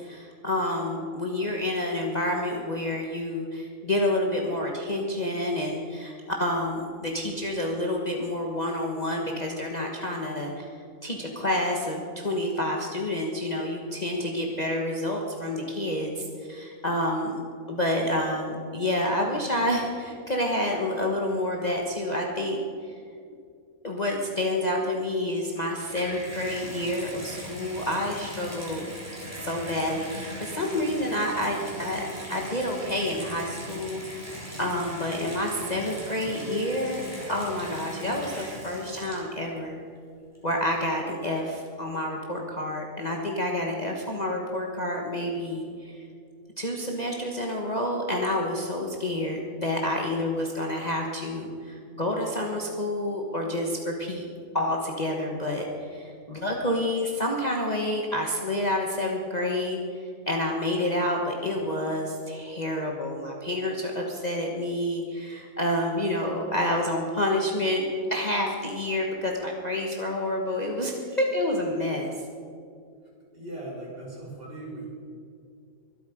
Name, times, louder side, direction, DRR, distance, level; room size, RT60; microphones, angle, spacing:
voice 1, 0.0-10.7 11.0-17.4 17.7-22.6 22.9-23.0 23.8-28.9 29.4-34.0 34.6-37.0 37.3-39.8 40.4-46.0 46.6-54.2 54.5-67.8 68.1-72.1, left 1 dB, 30° left, 0 dB, 1.3 m, -28 dB
Water tap faucet / Bathtub (filling or washing), 25.5-39.6 40.3-40.4, equal, 10° right, 3.4 m, -40 dB
voice 2, 73.3-74.9, right 1 dB, 40° right, -4 dB, 4.7 m, -38 dB
24.0 x 8.4 x 5.1 m, 2.4 s
omnidirectional pair, 1.5 m